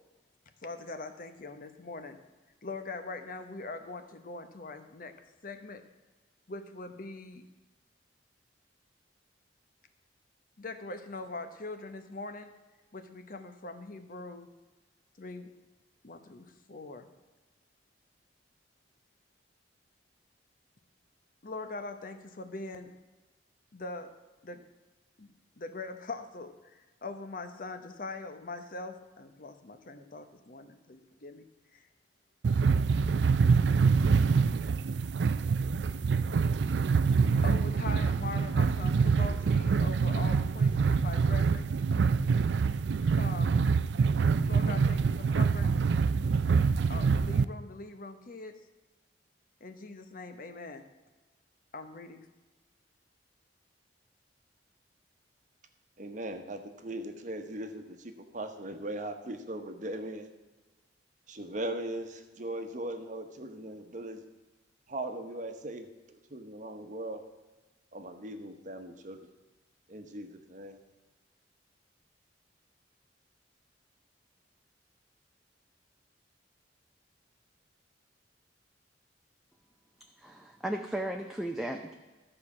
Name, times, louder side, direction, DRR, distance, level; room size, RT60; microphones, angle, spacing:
voice 1, 0.6-2.2 2.6-5.8 6.5-7.4 10.6-12.5 12.9-14.5 15.2-15.5 16.0-17.1 21.4-22.9 23.7-24.1 24.4-24.6 25.2-31.5 31.7-31.9 37.4-41.7 43.2-43.6 44.4-45.8 46.9-48.6 49.6-50.9 51.7-52.3, left 3 dB, 50° left, 8 dB, 0.9 m, -42 dB
sound 1, 32.4-47.4, right 5 dB, 70° right, 0.4 m, -25 dB
voice 2, 56.0-60.3 61.3-64.2 64.9-67.2 67.9-69.3 69.9-70.8, right 1 dB, 45° right, 6 dB, 1.0 m, -39 dB
voice 3, 80.2-81.9, right 1 dB, ahead, 2 dB, 0.6 m, -35 dB
13.0 x 4.9 x 7.2 m, 1.2 s
head